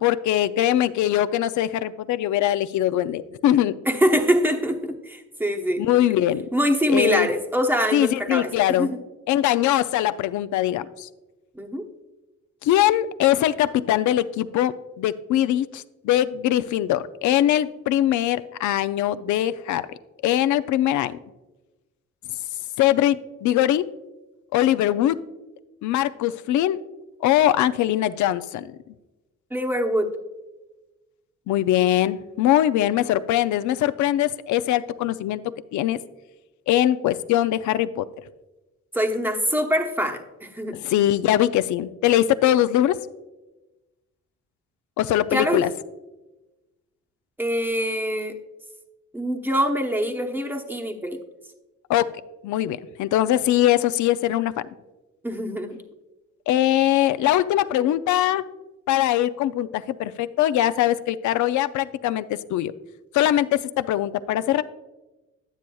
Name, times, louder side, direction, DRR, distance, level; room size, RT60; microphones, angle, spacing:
voice 1, 0.0-3.7 5.8-6.4 6.9-7.3 7.9-8.9 9.3-11.1 12.6-19.9 20.2-21.2 22.8-23.8 24.5-25.2 25.8-26.8 27.2-28.7 31.5-35.4 35.7-36.0 36.7-38.1 40.7-43.0 45.0-45.7 51.9-52.1 52.4-54.5 56.5-58.4 58.9-62.7 63.1-64.6, left 12 dB, 75° left, 14 dB, 0.5 m, -22 dB
voice 2, 3.9-5.8 6.5-8.5 8.8-8.9 11.6-11.8 29.5-30.1 38.9-40.7 45.3-45.6 47.4-48.3 49.1-51.2 55.2-55.8, equal, 5° right, 4 dB, 0.9 m, -24 dB
9.6 x 9.1 x 2.3 m, 1.1 s
cardioid pair, 90°, 30 cm